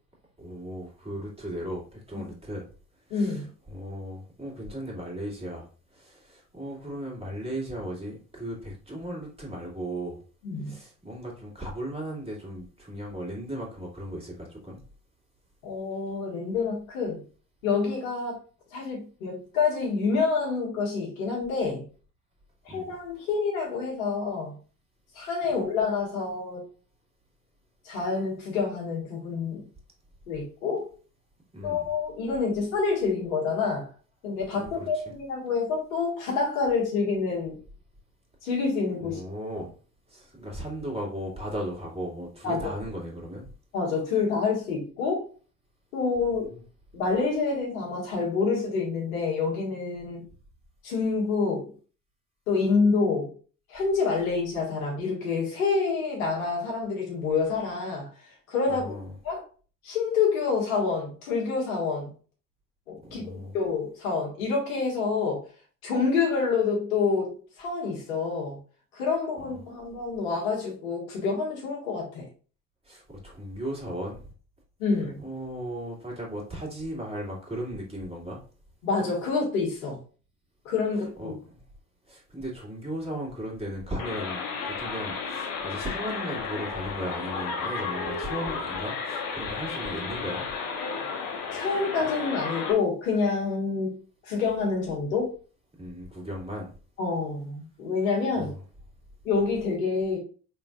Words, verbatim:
오, 그 루트대로 백종원 루트. 응. 어, 어 괜찮네. 말레이시아. 어 그러면 말레이시아 뭐지? 그 백종원 루트 말고 음. 뭔가 좀 가볼 만한데 좀 중요한 거 랜드마크 뭐 그런 거 있을까 조금? 어, 랜드마크. 여기가 사실 몇 가지 유명한 것이 있긴 한데, 음. 해남 힐이라고 해서 산에 올라가서 자연 구경하는 부분도 있고, 음, 또 이거는 이제 산을 즐긴 거잖아. 근데 음, 그렇지. 바코게임이라고 해서 또 바닷가를 즐기는 즐길 수 있는 곳이. 오, 그러니까 산도 가고 바다도 가고 뭐 두 개 다 맞아, 하는 거네 그러면? 맞아. 둘 다 할 수 있고, 또 말레이시아에 대해서 아마 잘 모를 수도 있는데 여기는 중국, 또 인도, 현지 말레이시아 사람 이렇게 세 나라 사람들이 좀 모여 살아. 그러다 어, 보니까 힌두교 사원, 불교 사원, 뭐 어, 기독교 사원 이렇게 해서 종교별로도 또 사원이 있어. 그런 어, 부분도 한번 와가지고 구경하면 좋을 것 같아. 어, 종교 사원? 음, 어, 살짝 뭐 타지마할 막 그런 느낌인 건가? 맞아. 그것도 있어. 그런 것도. 어, 근데 종교 사원 그런 데는 가면 보통 그냥 아직 사원만 보러 가는 거야? 아니면 안에서 뭔가 체험인가? 그런 거 할 수 있는 게 있는 거야? 체험까지는 아니고 그냥 구경하는 정도? 음, 구경만? 어, 왜냐면 어, 여기 되게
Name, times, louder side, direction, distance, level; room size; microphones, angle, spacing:
voice 1, 0.4-2.7 3.1-10.2 10.6-14.8 22.7-22.9 31.5-31.9 34.5-35.1 39.0-39.7 40.1-43.5 46.4-46.6 58.7-59.1 63.1-63.5 69.4-69.6 72.9-74.2 75.2-78.4 81.2-81.3 82.1-90.5 95.8-96.7 98.4-98.6, equal, 15° right, 2.2 m, -36 dB
voice 2, 3.1-3.5 10.4-10.7 15.6-17.2 17.6-18.4 18.7-21.8 22.7-24.5 25.2-26.7 27.8-29.6 30.3-30.9 31.6-33.9 34.2-37.6 38.4-39.2 42.4-42.7 43.7-45.3 45.9-46.5 46.9-50.2 50.8-51.7 52.5-53.3 53.7-58.9 59.2-59.4 59.8-62.1 62.9-63.2 63.5-65.4 65.8-68.6 68.9-72.3 74.8-75.2 78.8-80.0 80.6-81.3 91.5-94.0 94.2-95.3 97.0-98.5 99.2-100.2, left 4 dB, 70° left, 1.9 m, -27 dB
sound 1, 84.0-92.7, left 5 dB, 55° left, 1.2 m, -33 dB
5.1 x 4.0 x 2.4 m
figure-of-eight pair, 55°, 42 cm